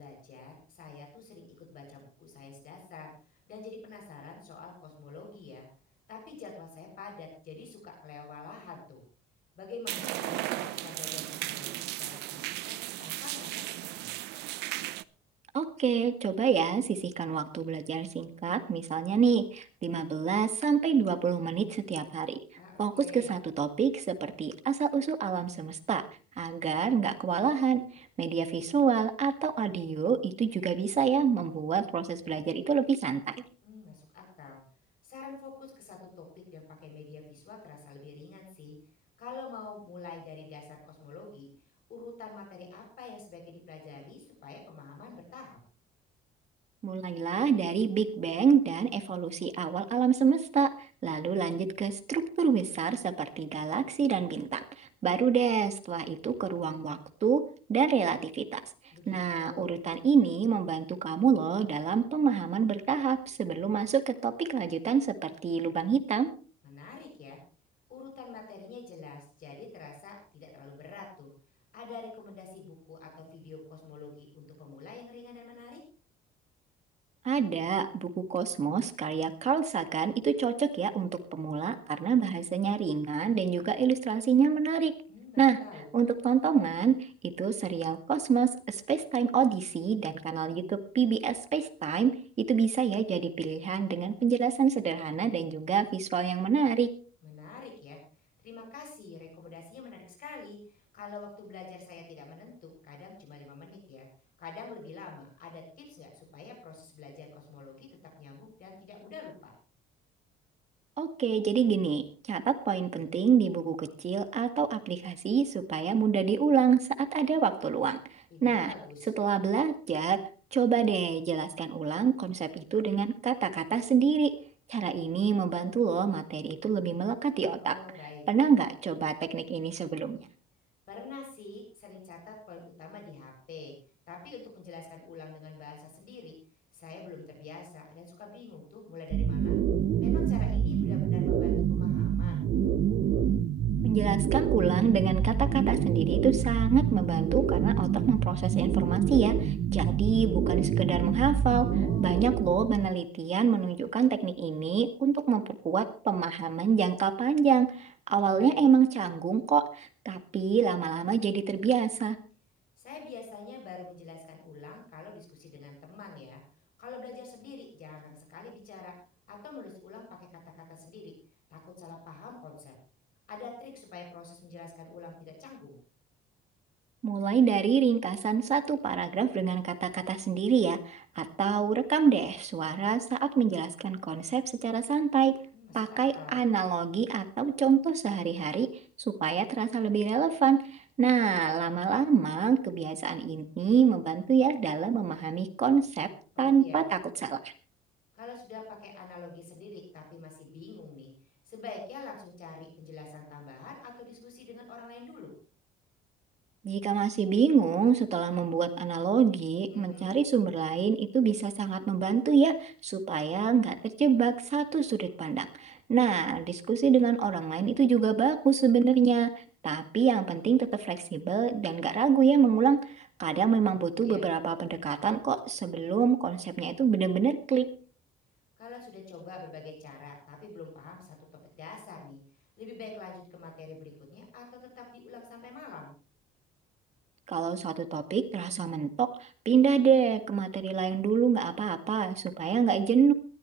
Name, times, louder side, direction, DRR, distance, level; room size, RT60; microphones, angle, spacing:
voice 1, 0.0-5.7 6.1-9.0 9.6-14.1 22.6-23.3 33.6-34.6 35.0-38.8 39.2-41.5 41.9-45.6 58.9-59.7 66.6-67.4 67.9-71.3 71.7-75.8 85.1-85.9 97.2-98.0 98.4-104.1 104.4-107.9 108.2-109.5 118.3-119.1 127.6-128.2 130.9-133.8 134.1-136.3 136.7-139.6 140.0-142.4 151.7-152.3 158.1-158.6 162.8-169.0 169.3-171.1 171.5-172.7 173.3-175.8 185.5-186.4 196.4-196.8 198.1-205.3 209.7-210.2 223.5-223.6 223.9-224.2 228.6-231.2 231.6-235.9, left 4 dB, 55° left, 2 dB, 7.6 m, -46 dB
sound 1, 9.9-15.0, right 17 dB, 85° right, 0.7 m, -36 dB
voice 2, 15.5-22.4 22.8-26.0 26.4-33.3 46.8-57.4 57.7-58.6 59.1-66.3 77.2-84.9 85.4-85.6 85.9-87.1 87.4-92.1 92.4-96.9 111.0-118.7 119.2-120.2 120.5-124.3 124.7-127.8 128.3-130.2 143.8-151.7 152.0-162.2 177.0-185.3 185.7-188.7 189.0-196.1 196.4-197.5 206.6-227.7 237.3-243.1, right 7 dB, 40° right, 8 dB, 2.0 m, -27 dB
sound 2, 139.1-152.9, right 9 dB, 60° right, 1.0 m, -27 dB
21.0 x 13.5 x 3.2 m, 0.37 s
cardioid pair, 110°, 17 cm